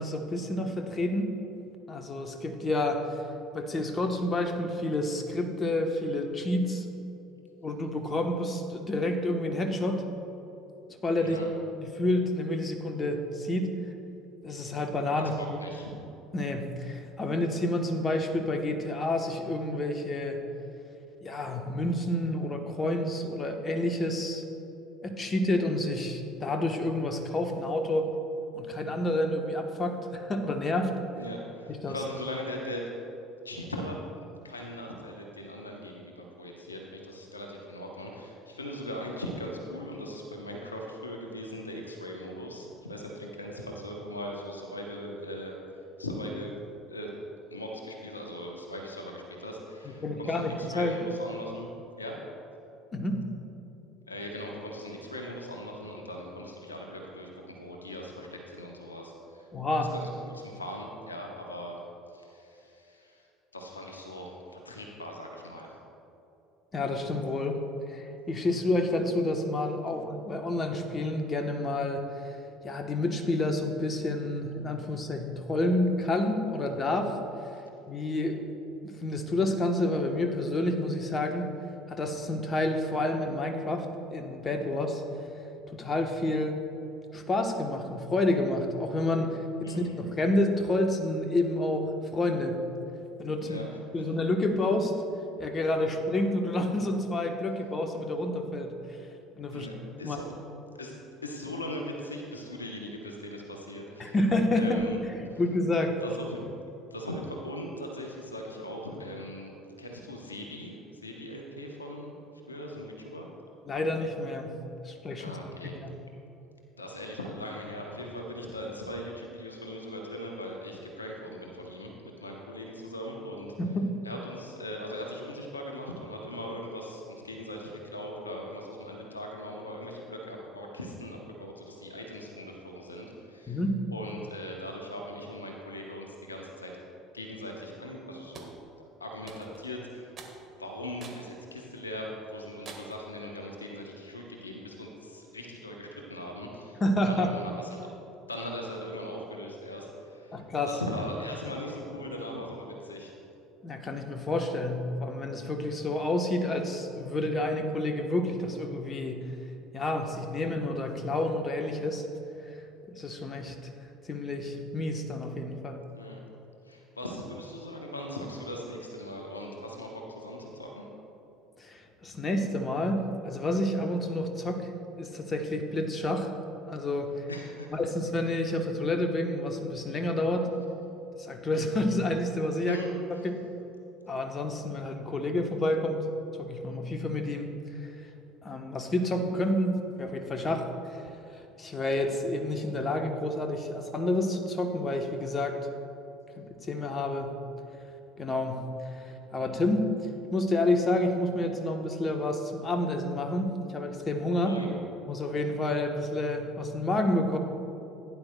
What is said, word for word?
so ein bisschen noch vertreten. Also es gibt ja bei C S G O zum Beispiel viele Skripte, viele Cheats, wo du bekommst direkt irgendwie einen Headshot, sobald er dich gefühlt eine Millisekunde sieht. Das ist halt Banane. Nee. Aber wenn jetzt jemand zum Beispiel bei G T A sich irgendwelche ja, Münzen oder Coins oder ähnliches ercheatet und sich dadurch irgendwas kauft, ein Auto, und kein anderer irgendwie abfuckt oder nervt, ich das. Aber solange der Cheater keinen Nachteil den anderen gegenüber projiziert, finde ich das relativ in Ordnung. Ich finde sogar einen Cheat ganz cool, und das ist bei Minecraft früher gewesen, der X-Ray-Modus. Ich weiß nicht, ob du den kennst, falls du irgendwo mal so Survival, äh, Survival äh, Modes gespielt, also Survival-Server gespielt hast. Wenn ich gar nicht X-Ray-Modus anmachen. Ja? Mhm. Äh, genau, du konntest den X-Ray-Modus anmachen und dann konntest du die Abhöhe gucken, wo Dias versteckt sind und sowas. Oha. Das ist gut zum Farmen, ja, aber das fand ich so vertretbar, sage ich mal. Ja, das stimmt wohl. Wie stehst du euch dazu, dass man auch bei Online-Spielen gerne mal ja, die Mitspieler so ein bisschen in Anführungszeichen trollen kann oder darf? Wie findest du das Ganze? Weil bei mir persönlich muss ich sagen, hat das zum Teil vor allem in Minecraft, in Bed Wars, total viel Spaß gemacht und Freude gemacht. Auch wenn man jetzt nicht nur Fremde trollt, sondern eben auch Freunde. Wenn du zum Beispiel so eine Lücke baust, er gerade springt und du dann so zwei Blöcke baust, damit er runterfällt. Wenn du verstehst. Es, es ist so lange witzig, bis du derjenige bist, dem es passiert. ähm, Gut gesagt. Also, das mit Trollen tatsächlich sage ich auch. Ähm, kennst du Sebi? Sebi L P von früher, so ein YouTuber? Leider nicht mehr. Das spreche schon. Ah, okay. Das ist echt lange her. Auf jeden Fall bin ich da in zwei YouTube-Videos von ihm sogar drinne, weil ich geprankt worden bin von ihm mit meinem Kollegen zusammen. Und er hat uns, äh, also er hat sich unsichtbar gemacht und hat immer irgendwas uns gegenseitig geklaut oder irgendwas aus dem Inventar genommen oder irgendwelche Blöcke ab oder Kisten abgebaut, sodass die Items ungeflohen sind. Mhm. Und äh, dadurch haben ich und mein Kollege uns die ganze Zeit gegenseitig an, also so argumentiert, warum ist jetzt die Kiste leer, wo sind unsere Sachen hin, und wir haben uns gegenseitig die Schuld gegeben, bis wir uns richtig doll gestritten haben. Und dann hat sich, dann hat er sich aber irgendwann aufgelöst erst. Ach krass. Das war erstmal nicht so cool, danach aber voll witzig. Ja, kann ich mir vorstellen. Vor allem, wenn es wirklich so aussieht, als würde der eine Kollege wirklich das irgendwie ja, sich nehmen oder klauen oder ähnliches. Das ist schon echt ziemlich mies dann auf jeden Fall. Was würdest du sagen, wann zockst du das nächste Mal und hast du noch Bock zusammen zu zocken? Das nächste Mal, also was ich ab und zu noch zock, ist tatsächlich Blitzschach. Also meistens, wenn ich auf der Toilette bin, was ein bisschen länger dauert. Das ist aktuell das Einzige, was ich aktuell zocke. Aber ansonsten, wenn halt ein Kollege vorbeikommt, zocke ich mal FIFA mit ihm. Ähm, was wir zocken könnten, wäre auf jeden Fall Schach. Ich wäre jetzt eben nicht in der Lage, großartig was anderes zu zocken, weil ich, wie gesagt, kein P C mehr habe. Genau. Aber Tim, ich muss dir ehrlich sagen, ich muss mir jetzt noch ein bisschen was zum Abendessen machen. Ich habe extrem Hunger. Ich muss auf jeden Fall ein bisschen was in den Magen bekommen.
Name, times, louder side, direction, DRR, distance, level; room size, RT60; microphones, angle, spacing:
voice 1, 0.0-1.3 1.9-3.0 3.5-6.8 7.6-10.0 11.0-11.4 11.8-13.7 14.4-15.4 16.3-20.4 21.2-24.4 25.0-28.1 28.5-30.9 31.7-31.9 50.0-51.0 52.9-53.2 59.5-59.9 66.7-67.6 67.9-72.3 72.6-77.1 77.9-78.4 78.8-81.5 81.9-83.9 84.1-85.0 85.7-86.6 87.1-92.6 93.2-93.6 93.9-94.9 95.4-98.8 99.4-99.7 100.0-100.2 104.0-104.8 105.2-106.0 113.7-114.6 114.8-115.4 115.6-115.8 123.6-124.0 133.5-133.8 146.8-147.3 150.3-150.7 153.6-159.3 159.7-162.0 162.9-163.7 164.1-165.8 171.6-174.7 174.9-176.3 176.7-177.2 177.7-180.5 181.2-182.8 183.2-183.4 184.1-186.0 186.4-187.5 188.4-191.0 191.6-195.6 196.4-197.4 198.2-199.9 200.3-204.6 205.1-207.4, left 1 dB, 30° left, 4 dB, 1.1 m, -29 dB
voice 2, 15.2-15.9 31.2-32.8 33.4-34.0 34.4-45.5 46.0-46.6 46.9-47.1 47.5-51.7 52.0-52.2 54.1-59.5 59.8-61.8 62.1-63.3 63.5-65.8 89.6-90.0 93.4-93.8 99.5-100.3 100.8-104.2 104.6-105.0 105.3-105.4 106.0-106.4 106.9-109.5 109.8-112.2 112.5-113.3 115.2-115.8 116.8-123.5 124.0-133.6 133.9-136.7 137.1-138.5 139.0-140.1 140.5-147.8 148.3-153.2 165.9-166.2 166.6-170.9 177.3-177.7 182.7-183.3 204.4-204.8, left 1 dB, 90° left, 2 dB, 0.9 m, -39 dB
sound 1, 138.3-138.6 139.3-139.7 140.2-140.4 141.0-141.3 141.8-141.9 142.6-143.0, right 4 dB, 40° right, 1.6 m, -46 dB
16.0 x 9.9 x 2.3 m, 2.9 s
figure-of-eight pair, 65°, 0 cm